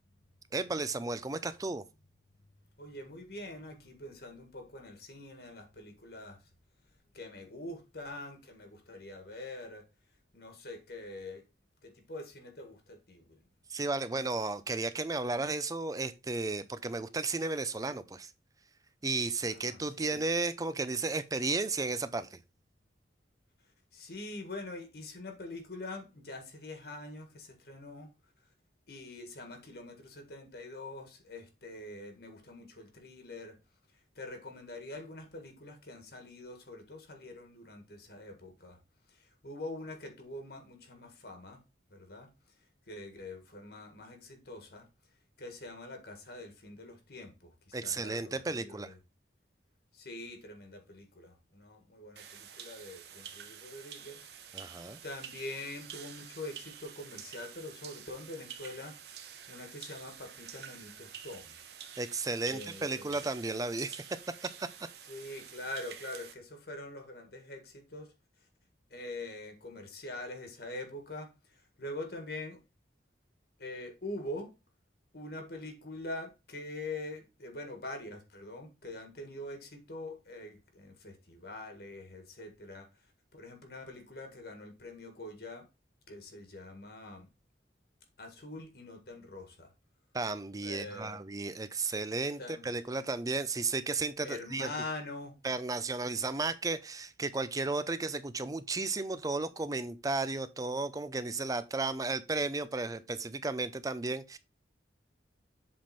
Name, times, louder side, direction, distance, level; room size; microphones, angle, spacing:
voice 1, 0.5-1.8 13.7-18.3 19.0-22.4 47.7-48.9 54.5-55.0 62.0-64.0 64.4-64.7 90.1-94.7 95.4-104.4, right 3 dB, 20° right, 0.5 m, -34 dB
voice 2, 2.8-6.4 7.1-9.8 10.3-11.4 11.8-13.4 19.4-20.2 23.9-28.1 28.9-33.6 34.1-38.8 39.1-41.6 41.9-42.3 42.9-44.9 45.4-49.0 49.9-54.3 55.0-59.0 59.5-61.6 62.4-63.1 65.0-68.1 68.9-72.6 73.6-74.5 75.1-82.9 83.3-85.6 86.1-87.2 88.2-89.7 90.6-91.2 92.4-92.7 94.2-95.3, left 2 dB, 60° left, 1.7 m, -44 dB
sound 1, 52.2-66.3, right 8 dB, 60° right, 0.9 m, -48 dB
7.7 x 3.7 x 4.2 m
head